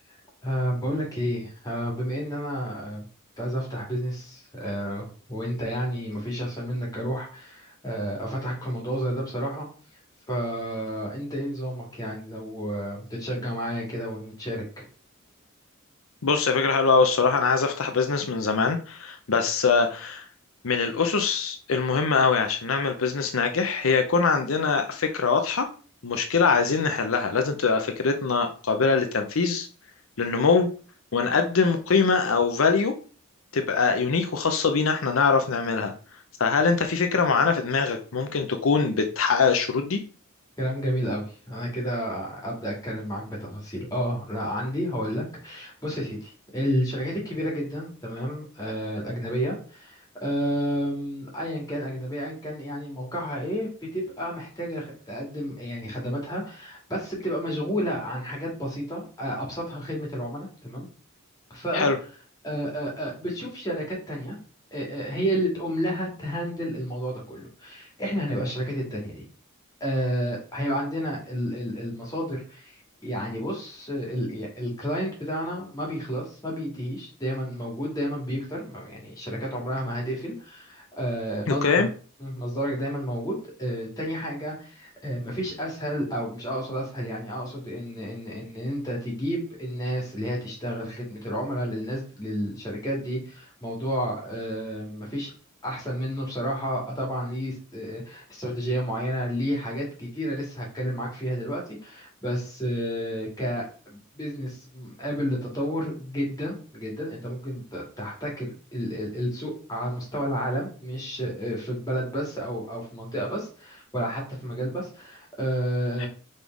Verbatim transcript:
أه بقولك ايه، أه بما ان انا آه، كنت عايز افتح بيزنس، أه وانت يعني مفيش احسن منك اروح أه افتحك في موضوع زي ده بصراحة. فانت ايه نظامك؟ يعني لو آه، تتشجع معايا كده ونتشارك. بص، يا فكرة حلوة أوي الصراحة. أنا عايز أفتح بيزنس من زمان، بس آه، من الأسس المهمة أوي عشان نعمل بيزنس ناجح هي يكون عندنا فكرة واضحة، مشكلة عايزين نحلها. لازم تبقى فكرتنا قابلة للتنفيذ، للنمو، ونقدم قيمة أو فاليو تبقى يونيك وخاصة بينا احنا نعرف نعملها. فهل أنت في فكرة معينة في دماغك ممكن تكون بتحقق الشروط دي؟ كلام جميل قوي. انا كده ابدا اتكلم معاك بتفاصيل. اه لا، عندي هقول لك. بص يا سيدي، الشركات الكبيرة جدا تمام، آه الأجنبية، أم، ايا كان اجنبيه ايا كان يعني موقعها ايه، بتبقى محتاجه تقدم يعني خدماتها، بس بتبقى مشغوله عن حاجات بسيطه، آه، ابسطها خدمه العملاء. تمام. ف حلو. آه، آه، آه، بتشوف شركات تانية، آه، آه، هي اللي تقوم لها تهندل الموضوع ده كله. احنا هنبقى الشركات التانية دي. آه، هيبقى عندنا ال- ال- المصادر. يعني بص، الكلاينت بتاعنا ما بيخلص، ما بينتهيش، دايما موجود، دايما بيكتر. يعني الشركات عمرها ما هتقفل. آه، مصدر أوكي. مصدرك دايما موجود. آه، تاني حاجة، آه، مفيش أسهل، أو مش أقصد أسهل، يعني أقصد إن إن إن أنت تجيب الناس اللي هي تشتغل خدمة العملاء للناس للشركات دي. موضوع آه، مفيش أحسن منه بصراحة. طبعا ليه آه، استراتيجية معينة، ليه حاجات كتيرة لسه هتكلم معاك فيها دلوقتي. بس آه، كبزنس قابل للتطور جدا جدا. انت ممكن ت- تحتكر ال- ال- السوق على مستوى العالم، مش في البلد بس او او في منطقة بس، ولا حتى في مجال بس. آه،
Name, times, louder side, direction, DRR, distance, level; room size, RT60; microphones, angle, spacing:
voice 1, 0.4-3.1 3.4-9.7 10.3-14.9 40.6-60.9 61.5-61.9 62.4-64.4 64.7-69.2 69.8-81.9 82.2-95.3 95.6-116.1, equal, 15° left, -3 dB, 2.7 m, -31 dB
voice 2, 16.2-20.2 20.6-25.7 26.0-29.7 30.2-30.7 31.1-32.9 33.5-35.9 36.4-40.0 61.7-62.0 81.5-81.9 116.0-116.1, left 4 dB, 70° left, 6 dB, 0.7 m, -23 dB
5.3 x 4.2 x 4.7 m, 0.40 s
head